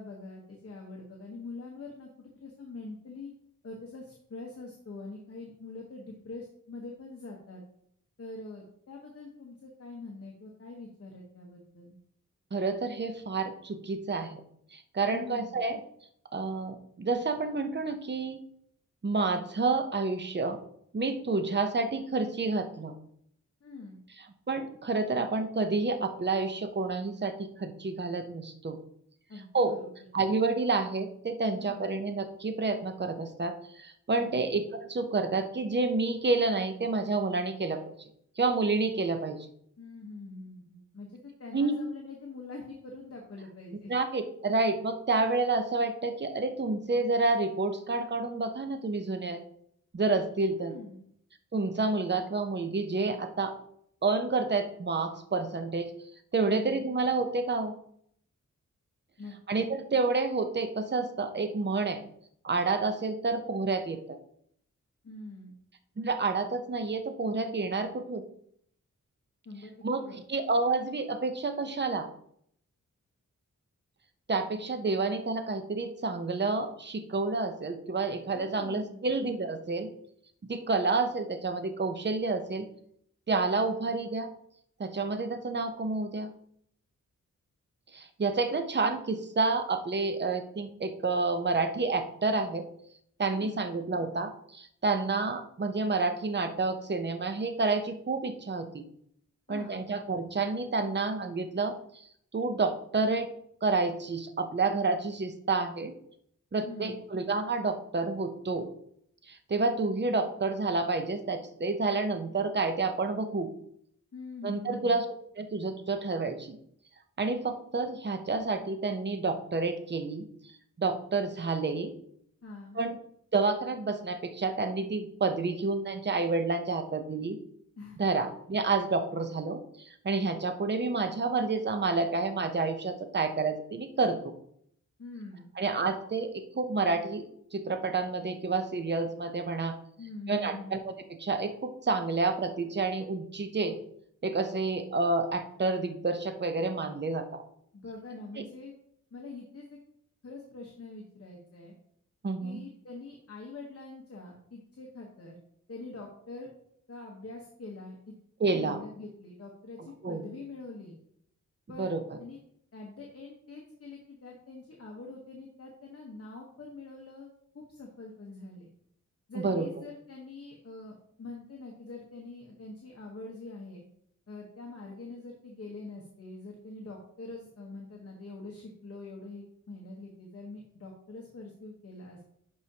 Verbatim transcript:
बघा, त्याची आवड बघा आणि मुलांवर ना कुठेतरी असं मेंटली अ, त्याचा स्ट्रेस असतो आणि काही मुलं तर डिप्रेस्डमध्ये पण जातात. तर अ, त्याबद्दल तुमचं काय म्हणणं आहे किंवा काय विचार आहेत त्याबद्दल? खरं तर हे फार चुकीचं आहे. कारण कसं हं. आहे अ, जसं आपण म्हणतो ना, की माझं आयुष्य मी तुझ्यासाठी खर्ची घातलं. हं. पण खरं तर आपण कधीही आपलं आयुष्य कोणाहीसाठी खर्ची घालत नसतो. अगदी हो, बरोबर. आई-वडील आहेत, ते त्यांच्या परीने नक्की प्रयत्न करत असतात. पण ते हं. एकच चूक करतात, की जे मी केलं नाही, ते माझ्या मुलाने केलं पाहिजे किंवा मुलीने केलं पाहिजे. हं, हं, हं, हं, हं. म्हणजे ते त्यांना मी जमलं नाही, ते मुलांनी करून दाखवलं पाहिजे. Right, right. मग त्यावेळेला असं वाटतं, की अरे तुमचे जरा रिपोर्ट्स कार्ड काढून बघा ना तुम्ही जुने, जर असतील तर. हं. तुमचा मुलगा किंवा मुलगी जे आता अर्न करतायत मार्क्स, पर्सेंटेज तेवढे तरी हं. तुम्हाला होते का हो? आणि नक्कीच. जर तेवढे होते, कसं असतं एक म्हण आहे, "आडात असेल तर पोहऱ्यात येतं." हं. जर आडातच नाहीये, तर पोहऱ्यात येणार कुठून? शंभर टक्के मग ही बरोबर. अवाजवी अपेक्षा कशाला? त्यापेक्षा देवाने त्याला काहीतरी चांगलं शिकवलं असेल किंवा एखादं चांगलं हं. स्किल दिलं असेल, ती कला असेल त्याच्यामध्ये कौशल्य असेल, त्याला उभारी द्या. त्याच्यामध्ये त्याचं नाव कमवू द्या. याचा एक ना छान किस्सा आपले आय थिंक एक अ, मराठी ॲक्टर आहेत. त्यांनी हं. सांगितला होता. त्यांना म्हणजे मराठी नाटक, सिनेमा हे करायची खूप इच्छा होती. पण हां. त्यांच्या घरच्यांनी त्यांना सांगितलं, "तू डॉक्टरेट करायचीस. आपल्या घराची शिस्त आहे. प्रत्येक हं. मुलगा हा डॉक्टर होतो. तेव्हा तूही डॉक्टर झाला पाहिजेस. त्याच ते झाल्यानंतर काय ते आपण बघू. हं, हं, नंतर तुला हं. सोबत आहे तुझं, तुझं ठरवायची." आणि फक्त ह्याच्यासाठी त्यांनी डॉक्टरेट केली. डॉक्टर झाले. हां. पण दवाखान्यात बसण्यापेक्षा त्यांनी ती पदवी घेऊन त्यांच्या आई-वडिलांच्या हातात दिली. "धरा, मी आज डॉक्टर झालो आणि ह्याच्यापुढे मी माझ्या मर्जीचा मालक आहे. माझ्या आयुष्याचं काय करायचं ते मी करतो." हं. आणि आज ते एक खूप मराठी चित्रपटांमध्ये किंवा सीरियल्समध्ये म्हणा हं, किंवा हं, हं. नाटकांमध्ये पेक्षा एक खूप चांगल्या प्रतीचे आणि उंचीचे एक असे अ, ॲक्टर, दिग्दर्शक वगैरे मानले जातात. बघा ना, ते म्हणजे मला इथेच एक खरंच प्रश्न विचारायचा आहे, हं, हं. की त्यांनी आई-वडिलांच्या इच्छेखातर त्यांनी डॉक्टरचा अभ्यास केला, इतकी केला. मेहनत घेतली, डॉक्टरची हो, पदवी मिळवली. पण बरोबर. त्यांनी ॲट द एंड तेच केले, की ज्यात त्यांची आवड होती आणि त्यात त्यांना नाव पण मिळवलं, खूप सफल पण झाले. जर हेच बरोबर. जर त्यांनी अ, म्हणते ना, की जर त्यांनी त्यांची आवड जी आहे अ, त्या मार्गाने जर ते गेले नसते, जर त्यांनी डॉक्टरच अ, म्हणतात ना, ते एवढं शिकलो, एवढं हे मेहनत घेतली, जर मी डॉक्टरच पर्स्यू केला असता,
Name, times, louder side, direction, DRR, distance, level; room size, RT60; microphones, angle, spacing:
voice 1, 0.0-3.3 3.6-7.6 8.2-11.9 15.1-15.6 23.6-24.0 29.3-29.9 31.6-31.9 34.1-34.4 39.8-43.9 50.5-51.0 56.3-56.8 59.2-59.6 65.0-65.6 69.4-70.2 78.3-79.0 93.2-93.6 99.5-99.8 106.6-107.0 114.1-115.0 122.4-122.8 127.8-128.0 135.0-135.5 140.0-140.7 147.7-148.7 149.1-149.8 150.2-151.8 152.4-155.4 155.7-156.5 156.9-158.1 158.5-161.0 161.7-162.4 162.7-168.7 169.3-173.8 174.3-182.3, left 3 dB, 50° left, -1 dB, 1.2 m, -44 dB
voice 2, 12.5-14.4 14.7-15.8 16.3-18.4 19.0-20.6 20.9-22.9 24.5-28.8 29.5-29.7 30.1-38.1 38.4-39.4 41.5-41.8 43.9-49.4 49.9-50.7 51.5-53.5 54.0-55.9 56.3-57.7 59.5-62.0 62.4-64.2 66.0-68.2 69.8-70.0 70.3-72.1 74.3-79.9 80.5-82.7 83.3-84.3 84.8-86.3 87.9-92.6 93.2-98.8 99.5-102.1 102.3-103.3 103.6-105.9 106.5-108.7 109.3-113.5 114.4-115.1 115.4-116.6 117.2-120.3 120.8-121.9 122.8-123.0 123.3-127.4 128.0-134.2 135.6-137.2 137.5-139.8 140.3-140.8 141.2-143.8 144.2-147.4 148.4-148.5 152.2-152.6 158.4-158.8 160.0-160.2 161.8-162.2 169.4-169.7, right 3 dB, 35° right, 7 dB, 0.8 m, -29 dB
11.0 x 4.9 x 2.9 m, 0.68 s
wide cardioid pair, 120°, 31 cm